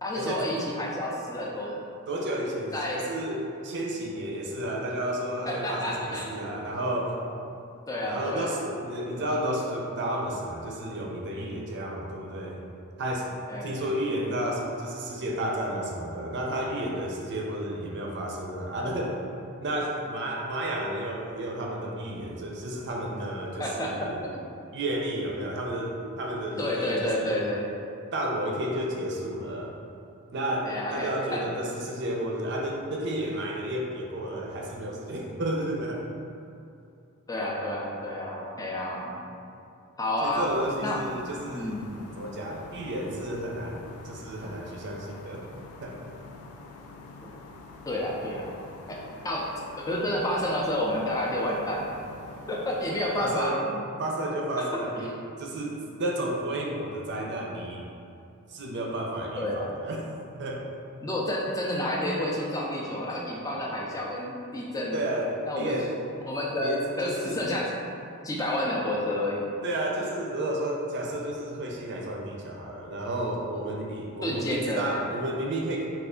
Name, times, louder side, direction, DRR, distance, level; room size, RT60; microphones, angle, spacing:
voice 1, 0.0-1.8 2.7-3.1 5.5-6.4 7.3-7.4 7.9-8.6 13.5-13.7 23.6-24.3 26.6-27.7 30.6-31.4 37.3-39.1 40.0-40.4 40.8-41.0 41.5-41.9 47.9-48.5 48.9-49.0 49.2-49.5 49.8-52.0 52.5-53.9 55.0-55.1 59.4-59.7 61.0-65.0 65.5-65.8 66.3-67.7 68.2-69.5 74.2-75.0, left 1 dB, 15° left, -3 dB, 0.4 m, -30 dB
voice 2, 2.1-7.2 8.0-12.6 13.0-13.3 13.6-19.2 19.6-24.2 24.7-27.4 28.1-29.7 30.3-36.0 40.2-41.8 42.2-45.4 45.8-46.0 53.2-53.6 54.0-57.9 58.5-60.0 60.3-60.7 64.9-65.9 66.6-67.4 69.6-75.9, right 1 dB, 55° right, -1 dB, 0.5 m, -32 dB
sound 1, 40.2-53.3, left 3 dB, 85° left, 0.3 m, -46 dB
3.3 x 2.4 x 3.7 m, 2.6 s
head